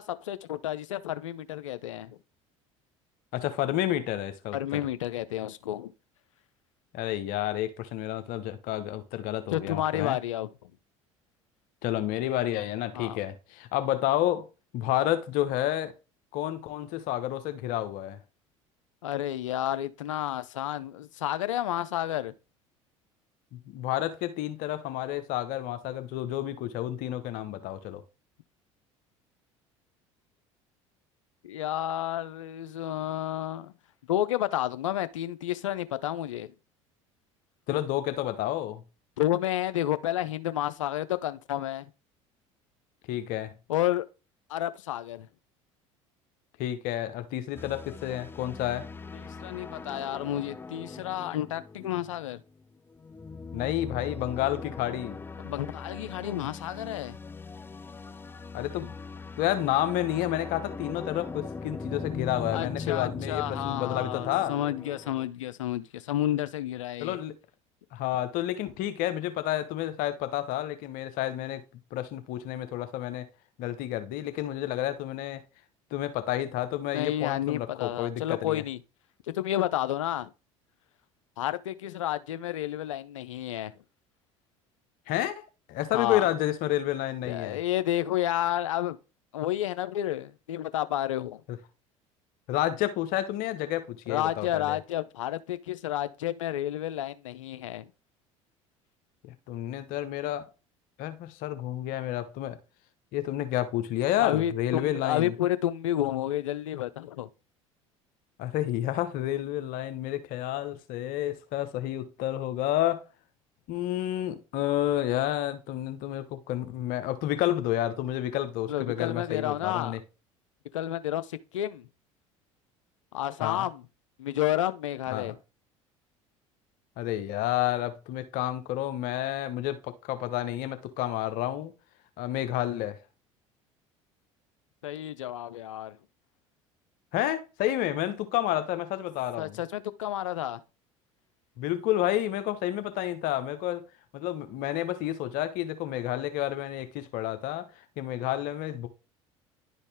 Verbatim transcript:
सबसे छोटा, जिसे फर्मी मीटर कहते हैं। अच्छा, फर्मी मीटर है इसका फर्मी उत्तर। मीटर कहते हैं उसको। अरे यार, एक प्रश्न मेरा मतलब ज- का उत्तर गलत हो तो गया तुम्हारी मतलब है। बारी अब। चलो मेरी बारी आई है ना, ठीक है। हाँ। अब बताओ, भारत जो है कौन कौन से सागरों से घिरा हुआ है? अरे यार, इतना आसान। सागर या महासागर? भारत के तीन तरफ हमारे सागर महासागर जो जो भी कुछ है, उन तीनों के नाम बताओ चलो। यार इस, अ, दो के बता दूंगा मैं, तीन तीसरा नहीं पता मुझे। चलो दो के तो बताओ। दो में है, देखो, पहला हिंद महासागर तो कंफर्म है। ठीक है। और अरब सागर। ठीक है, और तीसरी तरफ किससे है, कौन सा है? तीसरा नहीं पता यार मुझे, तीसरा अंटार्कटिक महासागर। नहीं भाई, बंगाल की खाड़ी। बंगाल की खाड़ी महासागर है? अरे तो तो यार नाम में नहीं है, मैंने कहा था तीनों तरफ किस- किन चीजों से घिरा हुआ है, मैंने फिर अच्छा बाद में अच्छा, ये प्रश्न हाँ बदला भी तो हाँ, था। समझ गया समझ गया समझ गया, समुंदर से घिरा है चलो ये। ले- हाँ तो लेकिन ठीक है, मुझे पता है तुम्हें शायद पता था, लेकिन मेरे शायद मैंने प्रश्न पूछने में थोड़ा सा मैंने गलती कर दी, लेकिन मुझे लग रहा है तुमने तुम्हें पता ही था, तो मैं ये नहीं यार, पॉइंट नहीं तुम पता रखो, था, कोई चलो दिक्कत नहीं कोई है। नहीं। तो तुम ये बता दो ना, भारत के किस राज्य में रेलवे लाइन नहीं है? हैं? ऐसा भी कोई हाँ। राज्य है जिसमें रेलवे लाइन नहीं है? ये देखो यार, अब वही है ना फिर, नहीं बता पा रहे हो। राज्य पूछा है तुमने या जगह पूछी है, ये बताओ राज्य पहले। राज्य, भारत के किस राज्य में रेलवे लाइन नहीं है? यार तुमने तो यार मेरा, यार मेरा सर घूम गया है मेरा, अब तुम्हें ये तुमने क्या पूछ लिया यार, अभी रेलवे तुम अभी लाइन। पूरे तुम भी घूमोगे, जल्दी बताओ। अरे यार, रेलवे लाइन मेरे ख्याल से इसका सही उत्तर होगा। हम्म अ, यार तुमने तो मेरे को कन... मैं अब तो विकल्प दो यार, तुम मुझे विकल्प दो, चलो उसके बगैर विकल्प मैं मैं दे सही रहा हूँ ना, बता दूं नहीं। विकल्प मैं दे रहा हूँ, सिक्किम, आसाम, हाँ। मिजोरम, मेघालय। हाँ। अरे यार, अब तुम एक काम करो, मैं मुझे पक्का पता नहीं है, मैं तुक्का मार रहा हूँ। अ, मेघालय। सही जवाब यार। है? सही में मैंने तुक्का मारा था, मैं सच बता रहा सच हूँ। सच में तुक्का मारा था? बिल्कुल भाई, मेरे को सही में पता नहीं था मेरे को। मतलब मैंने बस ये सोचा कि देखो, मेघालय के बारे में मैंने एक चीज पढ़ा था कि मेघालय में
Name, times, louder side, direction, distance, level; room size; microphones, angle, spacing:
voice 1, 0.0-2.2 4.5-5.9 9.5-10.7 12.9-13.2 19.0-22.3 31.4-33.7 34.1-36.5 39.2-41.9 43.7-44.1 44.5-45.3 49.2-52.4 55.4-57.2 62.5-67.2 76.9-78.8 79.3-80.3 81.4-83.7 85.9-86.3 87.3-89.0 89.3-91.4 94.1-97.9 104.2-107.3 118.7-120.0 120.7-121.9 123.1-123.8 124.2-125.4 134.8-136.0 139.4-140.6, left 13 dB, 75° left, 0.6 m, -30 dB
voice 2, 3.3-4.8 6.9-10.2 11.8-14.5 14.7-15.9 16.3-18.2 23.7-28.0 37.7-38.8 43.1-43.5 46.6-48.9 53.5-55.2 58.5-58.9 59.4-64.5 67.0-67.4 67.9-71.6 71.9-73.3 73.6-75.4 75.9-78.6 85.1-87.6 91.5-91.6 92.5-94.8 99.2-100.5 101.0-102.6 103.1-105.3 108.4-113.1 113.7-120.0 123.4-123.7 125.1-125.3 127.0-131.7 132.2-133.0 137.1-139.6 141.6-143.8 144.1-147.7 148.0-148.9, left 13 dB, 60° left, 1.0 m, -30 dB
sound 1, 47.5-65.2, left 4 dB, 15° left, 0.4 m, -40 dB
11.0 x 4.2 x 3.5 m
figure-of-eight pair, 65°, 16 cm